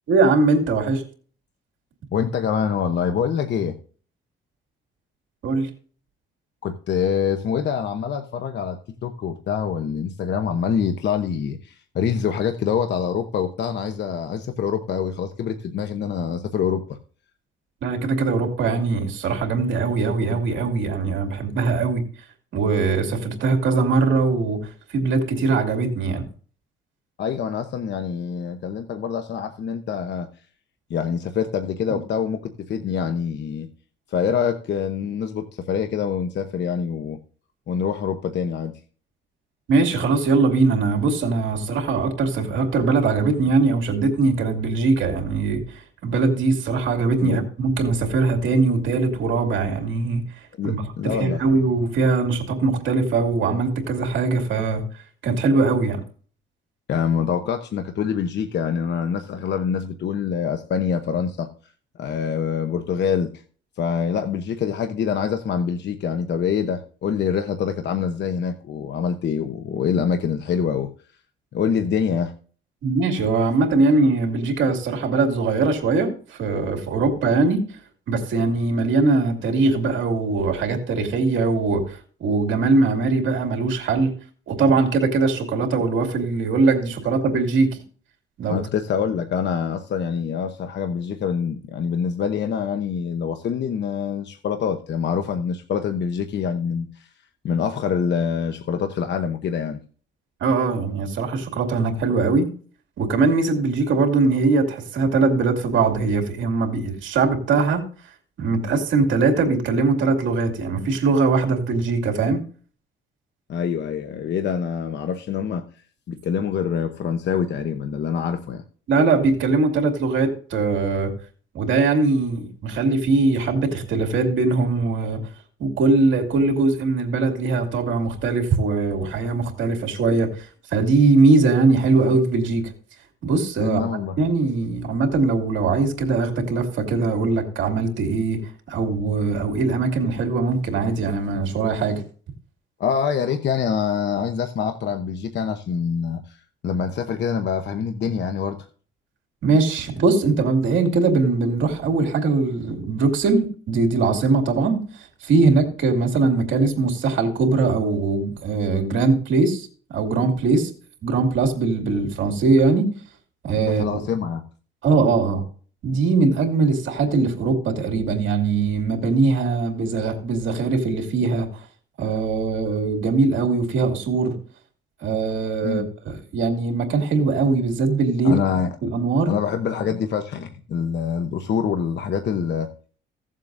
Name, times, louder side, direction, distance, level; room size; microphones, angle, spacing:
voice 1, 0.1-1.0 5.4-5.7 17.8-22.0 22.5-26.2 39.7-50.2 50.6-54.8 55.2-56.0 72.8-77.6 78.1-84.1 84.5-87.8 88.4-88.6 100.4-102.5 103.0-107.8 108.4-112.4 118.9-121.1 121.5-125.2 125.6-132.7 133.2-133.8 134.2-138.4 138.7-142.0 149.4-160.7 161.0-162.9 163.4-163.9 164.8-165.4 165.8-171.6 172.0-174.4 175.0-178.4 178.9-179.3, right 4 dB, 75° right, 2.5 m, -21 dB
voice 2, 2.1-3.8 6.6-17.0 27.2-30.3 30.9-33.7 34.1-37.2 37.7-38.7 47.2-47.4 50.6-51.4 56.9-61.5 62.0-63.3 63.8-70.9 71.5-72.3 88.5-97.1 97.4-99.8 113.5-115.6 116.1-118.6 133.6-134.2 142.8-148.6 163.5-164.4 175.6-175.9 178.2-178.7 179.3-182.7, left 7 dB, 60° left, 0.9 m, -25 dB
16.0 x 7.5 x 2.6 m
cardioid pair, 90°, 20 cm